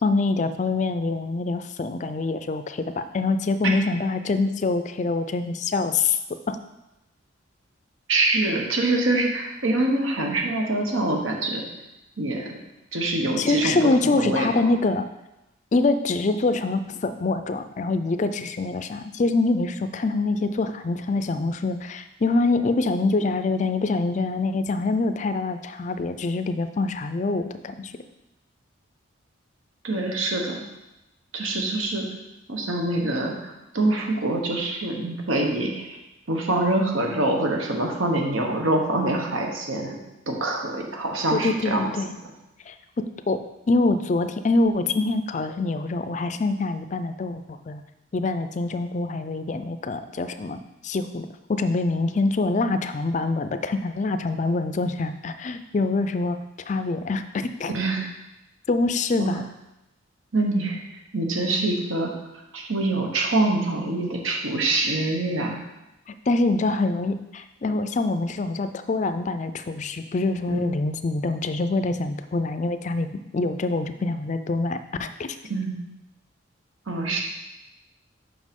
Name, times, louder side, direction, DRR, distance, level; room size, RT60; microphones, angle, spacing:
voice 1, 0.0-6.2 6.5-6.6 13.4-15.1 15.7-27.9 41.3-42.1 42.7-47.8 48.1-56.4 56.7-57.7 58.7-59.4 66.3-75.4, left 3 dB, 35° left, 10 dB, 0.4 m, -25 dB
voice 2, 8.1-11.6 12.2-12.6 12.9-14.7 29.8-30.6 31.3-32.0 32.5-36.0 36.3-40.0 40.3-41.9 57.7-58.1 59.2-59.4 60.3-60.8 61.1-62.1 62.5-65.6 70.5-70.6 75.5-75.8 76.9-77.2, right 2 dB, 85° right, 1 dB, 1.2 m, -25 dB
5.7 x 5.3 x 5.3 m, 0.94 s
head